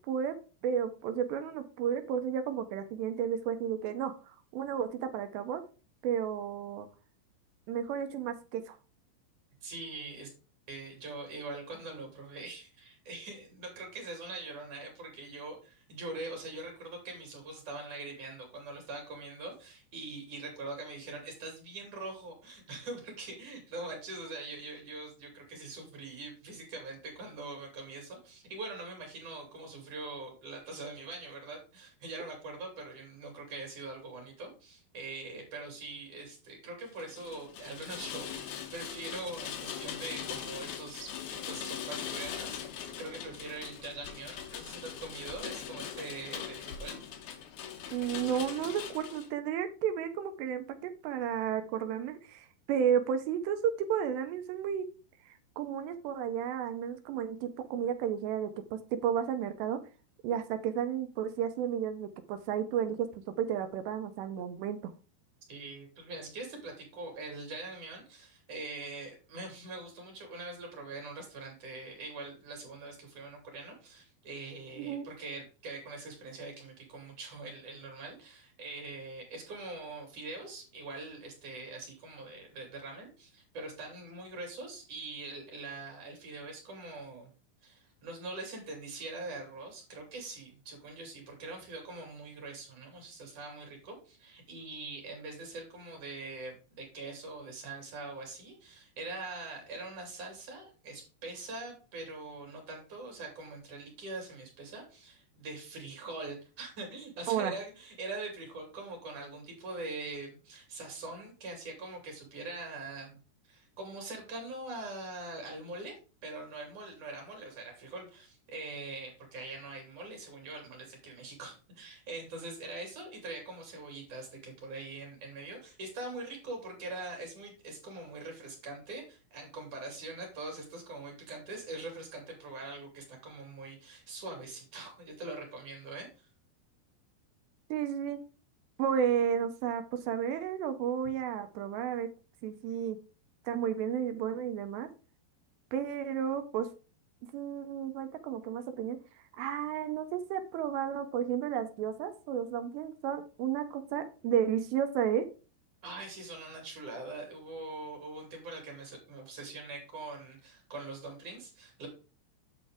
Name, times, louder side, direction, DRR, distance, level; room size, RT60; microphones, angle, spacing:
voice 1, 0.6-5.6 6.0-6.9 7.7-8.8 47.9-54.9 55.6-59.8 60.2-64.9 74.8-75.1 107.3-107.5 137.7-138.2 138.8-142.1 142.4-143.0 143.5-144.9 145.7-146.7 147.3-149.0 149.4-155.3, right 9 dB, 80° right, 8 dB, 3.0 m, -32 dB
voice 2, 9.6-10.3 10.7-47.0 65.5-87.3 87.6-113.2 113.4-115.9 116.2-136.3 155.8-161.9, right 2 dB, 50° right, 2 dB, 3.3 m, -43 dB
Rain, 36.9-49.3, left 8 dB, 80° left, 1.8 m, -41 dB
8.9 x 6.4 x 3.6 m, 0.35 s
omnidirectional pair, 5.0 m